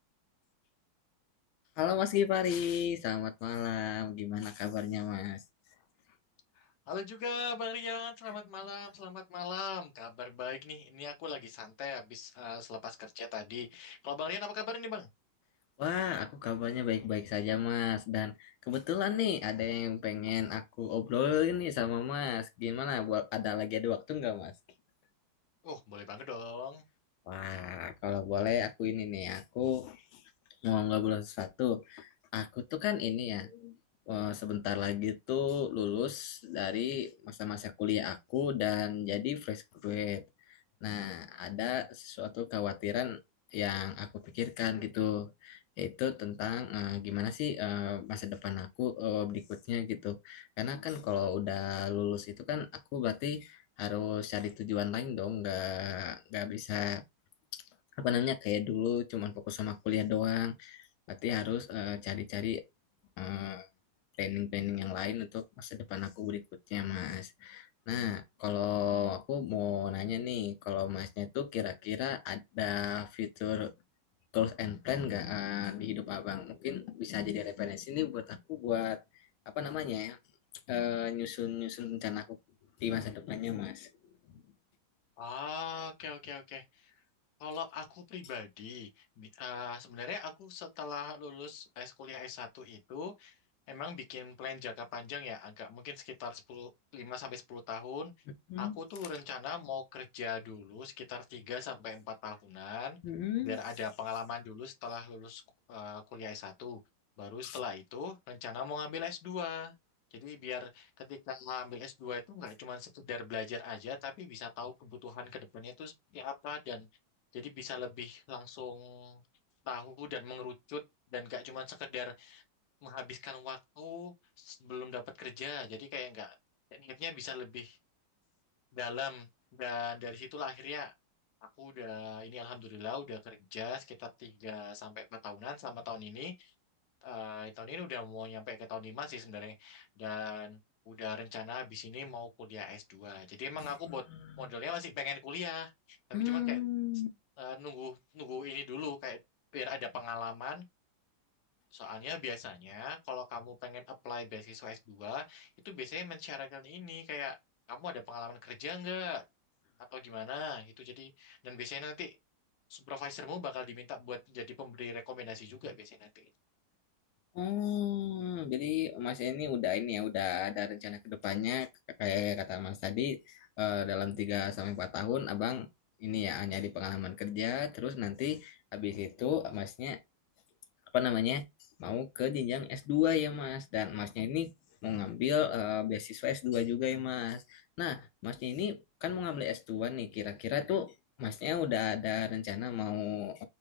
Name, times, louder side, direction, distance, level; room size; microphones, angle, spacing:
voice 1, 1.8-5.4 15.8-24.5 27.3-30.2 30.6-33.7 34.1-43.2 43.5-57.0 57.5-57.6 58.0-62.6 63.2-63.7 64.2-66.4 66.7-73.7 74.3-79.3 79.5-80.2 80.7-82.4 82.8-83.9 84.3-84.4 98.5-98.8 103.0-103.6 107.4-107.6 143.6-144.4 146.1-147.1 167.3-171.7 172.0-175.7 176.0-180.0 180.9-181.4 181.8-184.5 184.8-190.9 191.2-193.5, left 10 dB, 90° left, 1.4 m, -34 dB
voice 2, 6.5-15.1 25.6-26.8 85.2-86.9 87.4-93.4 93.7-98.1 98.6-103.0 103.4-105.4 105.7-106.8 107.2-109.7 110.1-116.9 117.3-119.2 119.7-120.8 121.1-122.4 122.8-126.3 126.7-127.8 128.7-130.9 131.6-136.5 137.0-140.6 140.9-144.0 144.4-146.6 147.4-149.2 149.5-150.6 151.7-157.4 157.7-159.2 159.9-162.2 162.7-166.3, left 6 dB, 65° left, 1.3 m, -41 dB
3.7 x 2.3 x 3.1 m
omnidirectional pair, 2.2 m